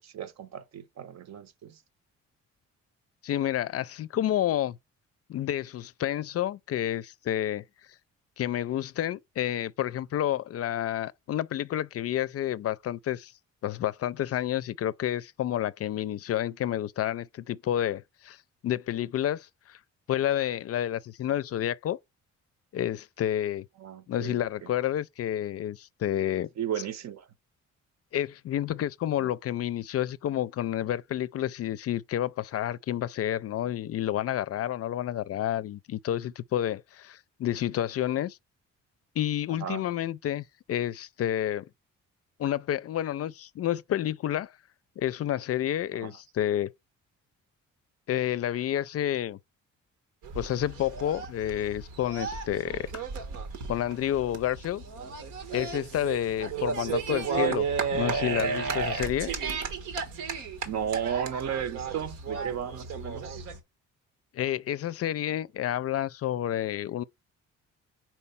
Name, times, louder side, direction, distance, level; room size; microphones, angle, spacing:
voice 1, 0.0-1.8 23.8-24.7 26.6-27.3 29.2-29.3 39.6-39.8 45.9-46.1 60.6-63.5, right 8 dB, 60° right, 0.8 m, -35 dB
voice 2, 3.2-4.8 5.3-7.6 8.4-13.3 13.6-18.4 18.6-19.8 20.1-22.0 22.7-23.6 24.1-26.5 28.1-38.4 39.2-41.7 42.4-44.5 45.0-46.7 48.1-49.4 50.3-52.9 53.7-54.8 55.5-57.7 57.9-59.3 64.3-67.0, left 11 dB, 50° left, 0.4 m, -30 dB
sound 1, 50.2-63.6, right 5 dB, 90° right, 1.3 m, -33 dB
4.5 x 4.3 x 5.6 m
cardioid pair, 90°, 30 cm